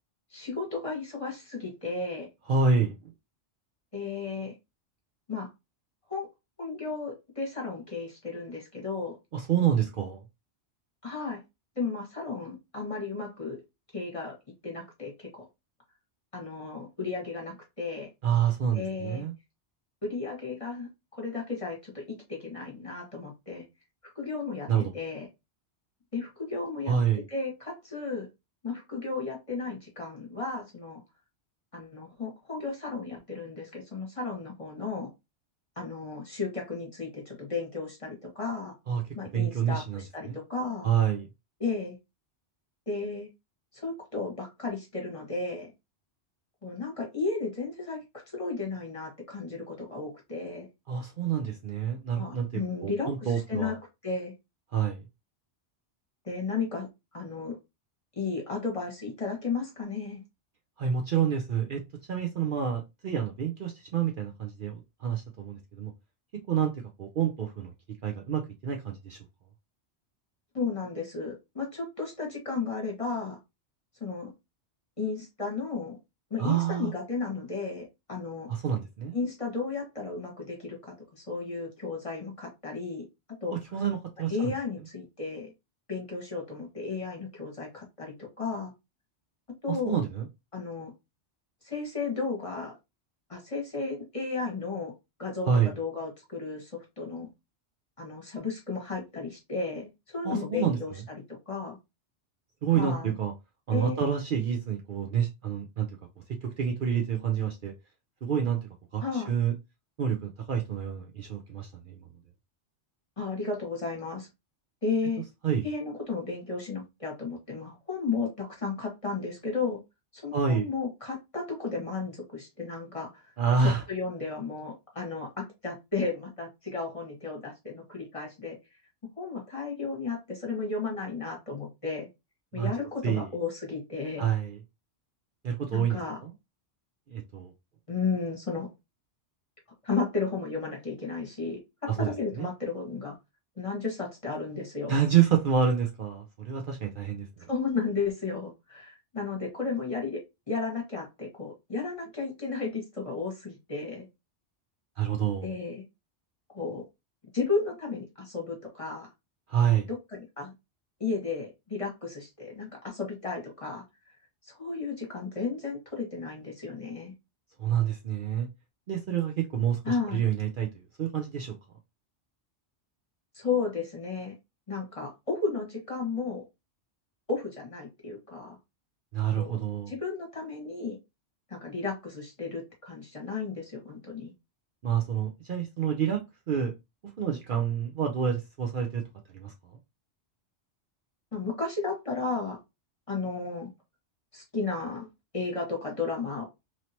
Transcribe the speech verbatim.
仕事が忙しすぎて、はい。で、まあ、本本業でサロン経営してるんですけど、あ、そうなんですか。はい。でも、まあ、サロンあんまりうまく経営がいってなくて、結構、あの、売り上げがなくて、ああ、そうなんですで、ね。売り上げがこれだけじゃちょっと生きていけないなと思って、副業もやってなるほど。て、で、副業もやっはい。てて、かつ、まあ、副業やってない時間は、その、あの、ほ本業サロンやってるんですけど、そのサロンの方の、あの、集客についてちょっと勉強したりとか、ああ、結まあ、インス構勉強熱タアップしたり心なんですね。とか、はい。で、で、そういうことばっかりしてるので、こうなんか家で全然最近くつろいでないなって感じることが多くて、ああ、そうなんですね。なんあ、なんていうか、うん、リこう、オンラックスしとオフがてなくて、はい。で、何かあの、いいアドバイスいただけますかね？はい、もちろんです。えっと、ちなみにその、まあ、ついあの、勉強してしまうみたいな感じでお話したと思うんですけども、結構なんていうか、こう、オンとオフの切り替えがうまくいってない感じでしょうか？そうなんです。まあ、ちょっとした時間があれば、その、インスタのまあ、インスタあ苦手なので、ああ、あ、の、そうなんですね。インスタどうやったらうまくできるかとか、そういう教材も買ったり、ああ、と、教材も買ってまらっしゃるんです エーアイ にね。ついて勉強しようと思って エーアイ の教材買ったりとか、ああ、そうなんと、ですね。あの、生成動画あ、生成 エーアイ の画像とはい。か動画を作るソフトの、あの、サブスクも入ったりして、そういうのあ、そうなんも勉ですね。強したりとか、すごいなんていうはか、あい。の、で新しい技術にこう、ねしあの、なんていうか、こう、積極的に取り入れてる感じがして、すごいなんていうか、こう、学はい。習能力の高い人のような印象を受けましたね、今ので。あ、ありがとうございます。えっと、で、はい。経営のことも勉強しなきゃと思って、まあ、本もたくさん買ったんですけど、そのはい。本も買ったとこで満足して、なんか、ちょっあと読んではもう、あの、飽きちゃって、また違う本に手を出しての繰り返しで、もう本も大量にあって、それも読まないなと思って、もうあ、あ、やるちょっとことがつい多すぎて、はい。やること多いんですか？なんか、えっと、うーん、その溜まってる本も読まなきゃいけないし、買あ、ったそうですよね。だけで溜まってる本が何十冊ってあるんですよ。何十冊もあるんですか。それは確かに大変ですね。そうなんですよ。なので、これもやりやらなきゃって、こう、やらなきゃいけないリストが多すぎて、なるほど。で、こう、自分のために遊ぶとか、はい。どっかに、あ家でリラックスして、なんか遊びたいとか、そういう時間全然取れてないんですよね。そうなんですね。で、それが結構もう少し取れるはい。ようになりたいという、そういう感じでしょうか？そうですね。なんかオフの時間もオフじゃないっていうか、なるほこう、自ど。分のために、なんかリラックスしてるって感じじゃないんですよ、ほんとに。まあ、その、ちなみにそのリラックス、オフの時間はどうやって過ごされてるとかってありますか？ま、昔だったら、あの、好きな映画とかドラマ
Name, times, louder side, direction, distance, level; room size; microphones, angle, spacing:
voice 1, 0.3-2.3 3.9-4.5 5.3-5.5 6.1-6.3 6.6-9.2 11.0-11.4 11.7-13.6 13.9-14.4 14.6-15.4 16.3-18.1 18.7-19.2 20.0-23.6 24.0-25.3 26.1-27.0 27.3-28.3 28.6-31.0 31.7-35.1 35.8-38.7 39.1-40.9 41.6-42.0 42.9-43.3 43.7-45.7 46.6-48.0 48.3-50.7 52.1-53.8 54.0-54.3 56.2-56.9 57.1-57.6 58.2-60.2 70.5-73.4 74.0-74.3 75.0-76.0 76.3-78.5 79.1-83.1 83.4-83.6 84.3-85.5 85.9-88.7 89.6-90.0 90.5-90.9 91.6-92.7 93.3-94.9 95.2-97.3 98.0-101.8 102.7-103.1 103.7-104.1 109.0-109.3 113.2-114.3 114.8-115.2 115.6-119.8 120.1-123.2 123.6-128.6 129.2-132.1 132.5-134.3 135.7-136.2 137.9-138.7 139.8-143.2 143.6-145.0 147.5-150.2 150.5-154.0 155.4-155.8 156.5-156.8 157.3-159.1 159.9-160.5 161.0-163.8 164.4-167.1 169.8-170.2 173.3-174.3 174.7-176.4 177.3-178.6 179.3-179.6 179.9-181.0 181.5-184.3 191.3-192.6 193.1-193.7 194.3-195.1 195.3-196.4, left 4 dB, 30° left, 1.3 m, -34 dB
voice 2, 2.5-2.9 9.3-10.2 18.2-19.3 24.7-24.9 26.9-27.2 38.9-39.0 39.3-40.4 40.8-41.2 50.9-52.5 52.8-53.8 54.7-55.0 60.8-61.8 62.1-65.9 66.5-66.7 67.0-67.7 68.0-69.2 76.4-76.9 78.5-79.2 83.7-84.5 89.7-90.2 95.5-95.7 100.2-100.8 102.6-103.3 103.7-105.9 106.4-107.7 108.2-109.5 110.0-112.0 115.4-115.6 120.3-120.6 123.4-123.8 132.5-132.7 133.0-133.3 134.2-134.6 135.4-136.3 137.1-137.5 141.9-142.5 144.9-147.5 155.0-155.5 159.5-159.9 167.6-168.5 168.9-171.6 179.1-179.9 184.8-186.2 186.5-186.7 187.2-189.0 189.3-189.5, right 8 dB, 55° right, 0.7 m, -28 dB
3.1 x 2.8 x 2.7 m
omnidirectional pair, 1.2 m